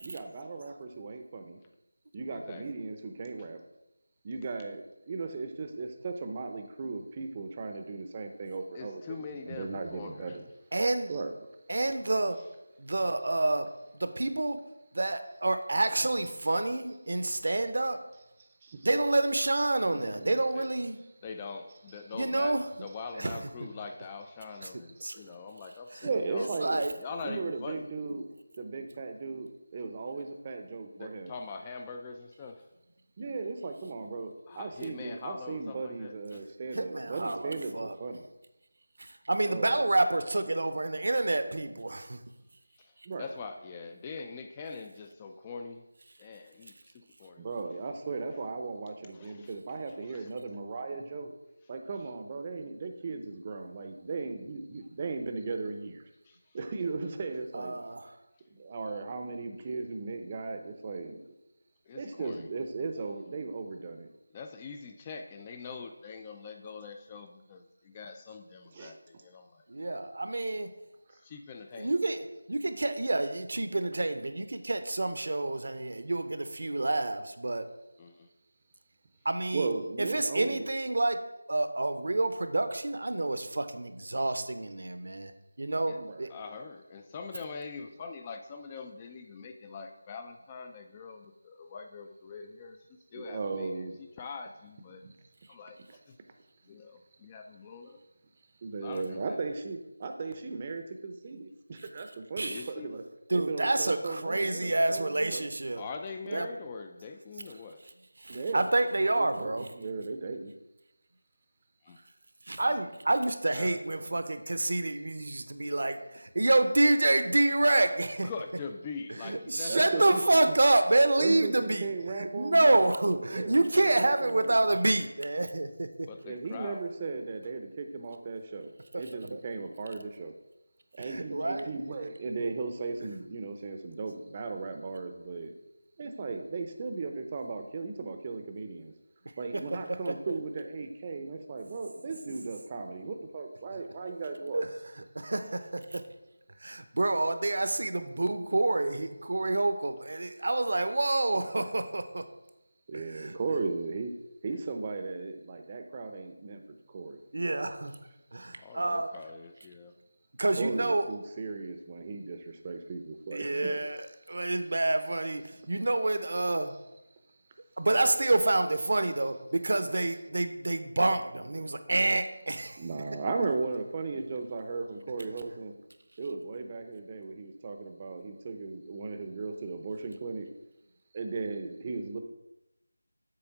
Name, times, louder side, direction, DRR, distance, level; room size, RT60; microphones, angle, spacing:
voice 1, 0.0-1.6 2.1-3.6 4.2-10.4 11.1-11.3 18.6-18.8 19.9-20.4 21.9-22.0 22.9-23.0 25.0-25.1 26.0-26.8 27.2-28.3 28.6-31.4 33.2-38.2 39.4-39.8 43.1-43.3 47.4-51.3 51.7-56.0 56.5-57.8 58.6-61.2 61.9-64.1 68.7-68.9 79.5-80.7 85.9-86.4 93.1-94.0 95.0-95.1 98.6-103.0 103.3-105.5 106.2-106.6 108.3-108.8 109.1-110.5 119.7-120.6 121.2-122.8 123.3-124.6 126.2-130.3 131.0-135.5 136.0-138.9 139.4-144.7 152.9-154.1 154.4-156.6 156.9-157.2 160.5-163.7 172.8-175.7 176.2-180.5 181.1-182.2, right 4 dB, 25° right, 6 dB, 0.6 m, -36 dB
voice 2, 2.3-2.6 8.7-10.5 20.5-20.6 21.2-26.5 27.0-27.9 31.0-32.6 34.5-36.4 43.2-45.8 46.2-47.5 49.1-49.5 50.0-50.3 56.3-56.4 61.9-62.5 64.3-70.1 71.1-72.0 78.0-78.3 85.9-86.0 86.3-92.8 93.1-93.9 94.2-95.0 95.5-96.2 96.7-98.0 98.8-99.4 102.4-103.0 105.8-107.8 111.8-112.0 112.6-112.8 113.5-114.1 118.2-120.3 126.1-126.8 158.6-159.9 163.5-163.9, left 4 dB, 15° left, 5 dB, 0.3 m, -43 dB
voice 3, 10.7-11.1 11.7-12.4 12.8-14.6 14.9-18.0 18.8-21.0 22.1-22.7 23.2-23.4 24.6-24.7 25.0-25.1 25.9-26.1 26.4-26.9 36.7-38.0 39.0-42.2 57.5-58.1 69.7-70.7 71.7-77.7 79.2-79.7 80.0-81.2 81.5-85.3 85.6-86.3 102.4-102.6 103.3-105.8 106.3-106.5 108.2-109.7 112.5-118.3 119.2-121.9 122.2-126.1 128.9-129.0 129.3-129.4 131.0-131.7 139.5-140.2 144.1-144.2 144.5-144.7 145.1-146.1 146.6-152.3 153.1-153.4 157.3-157.9 158.3-159.2 160.4-161.1 163.3-166.7 167.8-172.8, right 2 dB, 60° right, 9 dB, 0.7 m, -28 dB
7.8 x 3.5 x 5.8 m, 0.94 s
figure-of-eight pair, 170°, 0 cm